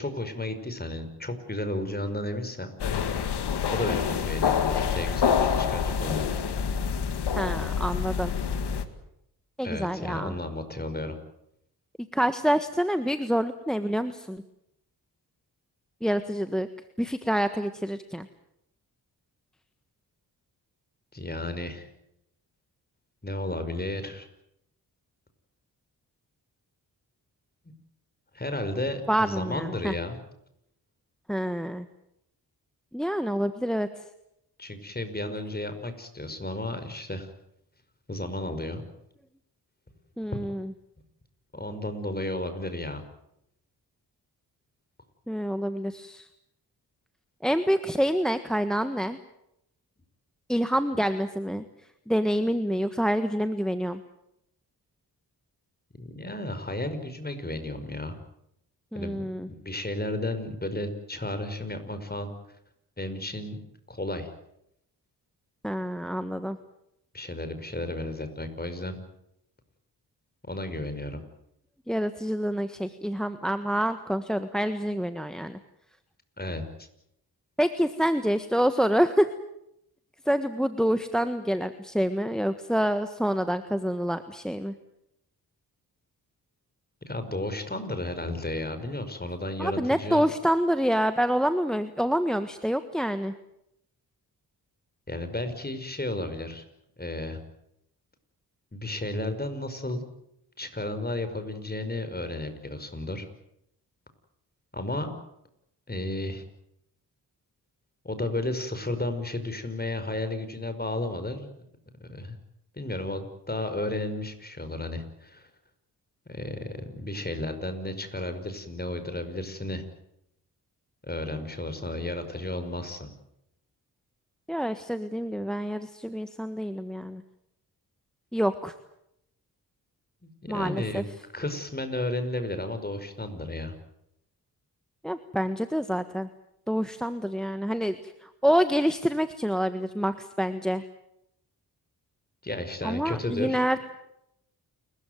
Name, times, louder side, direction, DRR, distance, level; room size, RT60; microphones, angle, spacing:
voice 1, 0.0-2.7 3.7-6.4 9.6-11.2 21.1-21.9 23.2-24.3 27.7-27.8 28.3-30.2 34.6-37.3 38.1-38.8 40.3-40.4 41.5-43.0 56.0-58.2 59.0-62.3 63.0-64.3 67.1-69.0 70.5-71.3 76.4-76.9 87.1-90.2 95.1-96.6 97.0-97.4 98.7-100.1 100.6-103.3 104.7-105.1 105.9-106.4 108.0-111.5 112.0-112.4 112.7-115.5 116.3-119.8 121.0-123.1 130.2-131.0 131.3-133.7 142.4-143.6, left 1 dB, 25° left, 9 dB, 5.4 m, -33 dB
sound 1, 2.8-8.8, left 7 dB, 80° left, 2.0 m, -27 dB
voice 2, 7.4-8.3 9.6-10.4 12.1-14.4 16.0-16.7 17.0-18.3 29.1-29.9 31.3-31.9 32.9-33.9 40.2-40.7 45.3-46.3 47.4-49.2 50.5-51.6 52.1-54.0 58.9-59.5 65.6-66.6 71.9-75.6 77.6-79.3 80.2-84.7 89.6-93.3 124.5-127.2 128.3-128.7 130.5-131.0 135.0-136.3 136.7-140.8 142.8-143.8, equal, ahead, 10 dB, 1.5 m, -27 dB
29.0 x 15.0 x 9.5 m, 0.80 s
cardioid pair, 55°, 40 cm